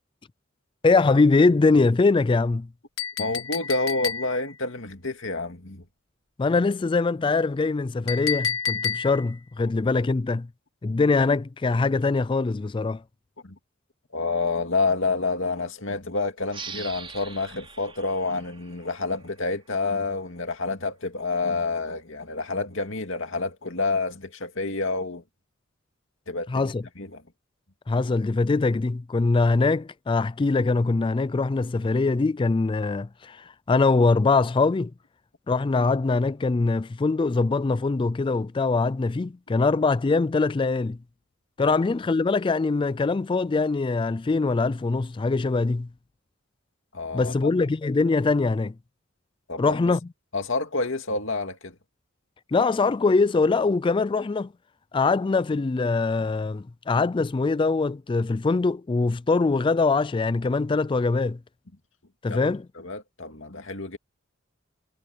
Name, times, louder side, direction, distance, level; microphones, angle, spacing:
voice 1, 0.8-2.7 6.4-10.5 10.8-13.0 26.5-26.8 27.9-34.9 35.5-41.0 41.6-45.9 47.1-48.7 49.6-50.0 52.5-54.5 54.9-61.4 62.2-62.7, left 3 dB, 25° left, 0.3 m, -23 dB
Chink clink, 3.0-4.6 8.1-9.4, left 7 dB, 85° left, 1.7 m, -30 dB
voice 2, 3.2-5.8 13.4-13.5 14.1-25.2 26.3-26.7 27.0-27.2 41.6-41.8 46.9-47.3 49.5-49.8 50.3-51.7 62.3-62.5 62.8-64.0, left 3 dB, 70° left, 2.4 m, -28 dB
sound 1, 16.5-19.7, right 5 dB, 25° right, 5.7 m, -42 dB
head